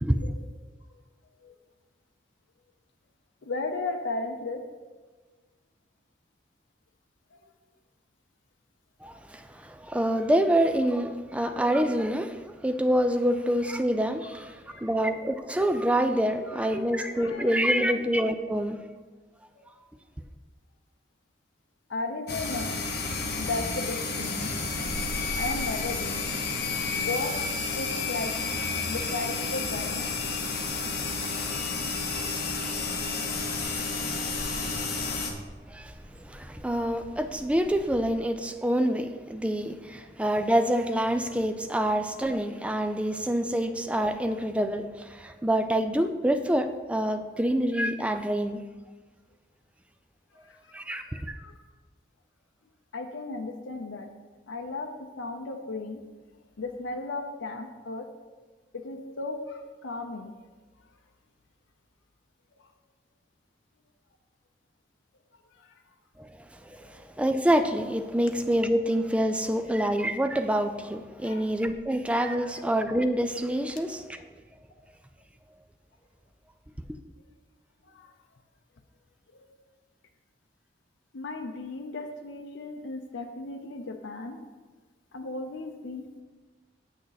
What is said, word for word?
Where do your parents live? Uh, they were in uh, Arizona. It was good to see them, but it's so dry there. I miss the humidity of home. Arizona. That's a big change. I have never been. What it's like besides the dryness. Uh, it's beautiful in its own way. The uh, desert landscapes are stunning and the sunsets are incredible. But I do prefer uh, greenery and rain. I can understand that. I love the sound of rain, the smell of damp earth. It is so calming. Exactly, it makes me everything feel so alive. What about you? Any recent travels or dream destinations? My dream destination is definitely Japan. I've always been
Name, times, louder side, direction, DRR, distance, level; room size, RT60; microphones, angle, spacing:
voice 1, 0.0-0.3 9.0-18.9 35.7-48.6 50.7-51.3 66.2-66.3 66.6-74.2, equal, 5° right, 8 dB, 0.3 m, -26 dB
voice 2, 3.4-4.6 7.3-7.4 11.3-11.4 14.7-14.9 16.4-18.0 19.5-19.6 21.9-22.7 23.4-24.5 25.4-26.2 27.0-27.3 27.7-28.3 28.9-30.1 50.5-51.6 52.9-54.1 54.5-54.9 55.2-56.0 56.6-58.1 58.7-60.3 65.5-65.8 66.9-67.0 71.2-71.4 72.4-72.6 77.9-78.1 79.3-79.5 81.1-84.4 85.1-86.2, left 3 dB, 80° left, 3 dB, 0.6 m, -36 dB
sound 1, 22.3-35.3, left 4 dB, 55° left, 0.9 m, -31 dB
sound 2, 24.4-38.1, equal, 45° right, 1.2 m, -44 dB
7.8 x 6.3 x 4.0 m, 1.3 s
head